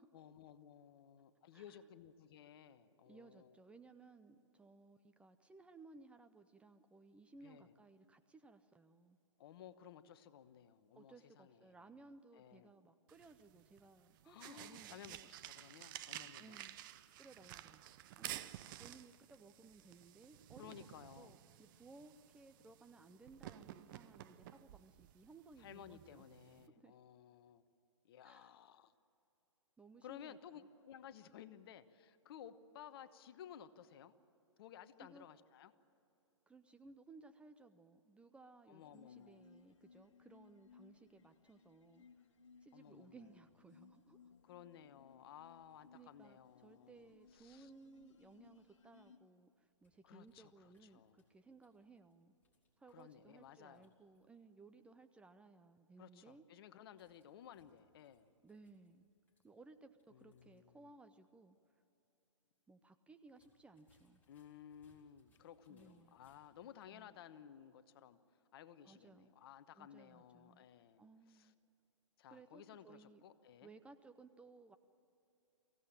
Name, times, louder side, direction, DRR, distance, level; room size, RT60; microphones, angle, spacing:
voice 1, 0.1-3.6 7.4-7.7 9.4-12.0 12.3-12.7 14.2-16.6 20.6-21.3 25.6-27.6 28.0-28.9 30.0-34.1 34.6-35.7 38.7-39.4 42.7-43.3 44.4-47.7 50.0-51.2 52.9-53.9 56.0-58.3 60.1-60.9 64.3-68.2 68.5-71.5 72.2-73.7, left 9 dB, 50° left, 12 dB, 1.1 m, -57 dB
voice 2, 1.5-1.9 3.1-9.2 11.0-15.3 16.4-16.8 17.2-17.8 18.2-18.4 18.8-20.7 21.1-26.2 26.7-26.9 28.2-28.6 29.8-30.4 35.0-35.3 36.5-42.3 42.6-44.2 45.9-52.3 52.8-56.4 58.4-59.1 59.4-61.6 62.7-64.2 65.7-66.2 66.9-67.1 68.8-69.3 69.8-70.7 71.0-71.6 72.3-73.2 73.6-74.8, right 3 dB, 5° right, 8 dB, 0.6 m, -61 dB
sound 1, 13.1-26.7, right 13 dB, 40° right, 0.8 m, -53 dB
sound 2, 38.8-49.2, left 5 dB, 70° left, 1.9 m, -65 dB
sound 3, 49.7-54.3 56.9-60.6 60.9-61.0 63.2-67.0, left 2 dB, 10° left, 4.2 m, -78 dB
23.5 x 16.5 x 8.8 m, 2.9 s
hypercardioid pair, 125°, 16 cm